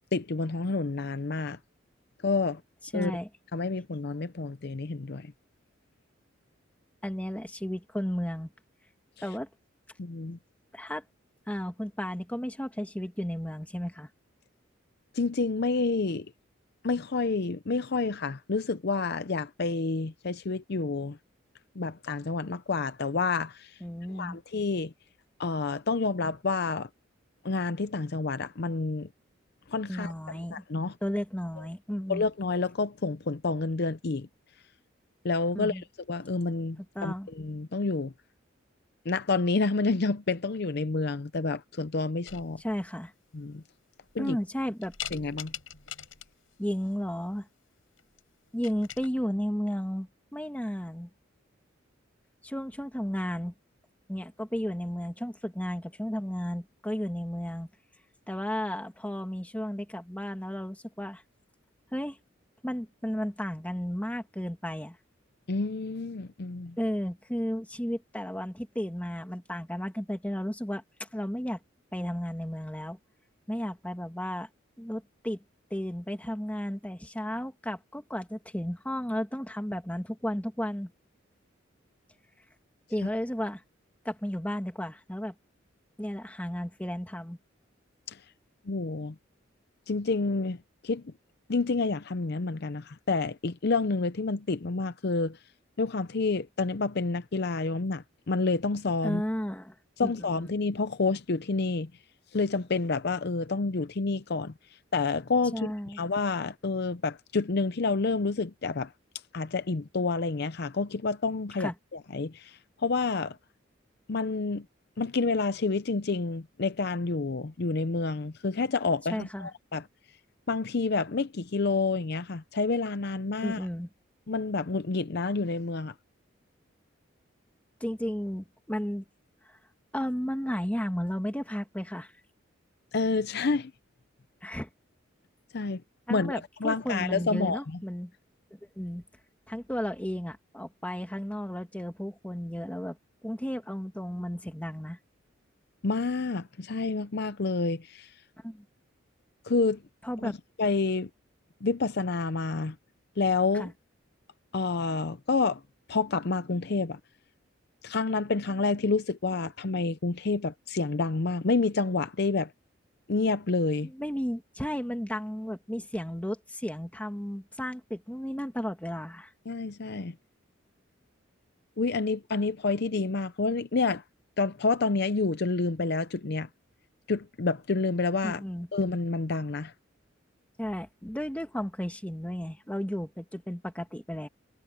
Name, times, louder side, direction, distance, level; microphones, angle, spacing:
voice 1, 0.1-1.6 2.2-2.6 2.9-3.1 3.5-5.3 10.0-10.4 15.1-16.3 16.8-21.2 21.8-23.7 24.1-24.9 25.4-26.9 27.4-29.1 29.7-30.1 30.5-30.9 32.1-34.3 35.2-35.8 36.1-38.1 39.1-42.6 43.3-43.6 44.1-44.4 45.1-45.5 65.5-66.8 88.1-88.2 88.7-89.1 89.9-90.6 90.8-91.0 91.5-95.4 95.8-99.2 100.0-101.9 102.3-104.5 104.9-105.7 105.9-108.9 109.3-111.7 112.1-112.5 112.8-113.4 114.1-114.6 115.0-119.8 120.5-123.6 124.3-125.9 132.9-133.7 135.5-135.8 136.1-137.6 145.8-148.1 149.5-149.8 150.2-150.3 150.6-151.1 151.6-152.7 153.2-153.7 154.5-155.6 155.9-157.0 157.8-162.5 163.1-163.9 169.5-170.1 171.8-174.0 174.4-176.5 177.1-178.4 178.7-179.7, left 3 dB, 55° left, 0.6 m, -28 dB
voice 2, 2.9-3.3 7.0-8.5 9.2-9.5 10.7-11.0 11.5-14.1 23.8-24.4 29.9-30.6 31.0-32.2 35.5-35.8 37.0-37.3 42.6-43.1 44.2-44.9 46.6-47.5 48.5-51.1 52.4-53.5 54.1-57.7 58.3-61.2 61.9-62.2 62.6-65.0 66.8-71.6 71.9-73.0 73.5-74.5 74.8-75.4 75.7-80.9 82.9-83.6 84.1-85.3 86.0-87.4 99.0-99.8 100.0-100.5 105.5-106.0 111.6-111.7 119.1-119.5 123.4-123.9 127.8-129.0 129.4-129.6 129.9-132.1 134.4-134.7 136.1-138.1 138.5-139.0 139.5-143.0 143.2-145.0 148.4-148.6 150.0-150.4 153.5-153.7 163.8-169.3 178.2-178.7 180.6-184.3, equal, 5° left, 2.0 m, -33 dB
sound 1, 42.3-42.8 43.5-43.6 44.0-44.4 44.8-46.5 48.0-48.2 48.5-49.1, left 10 dB, 90° left, 7.3 m, -42 dB
head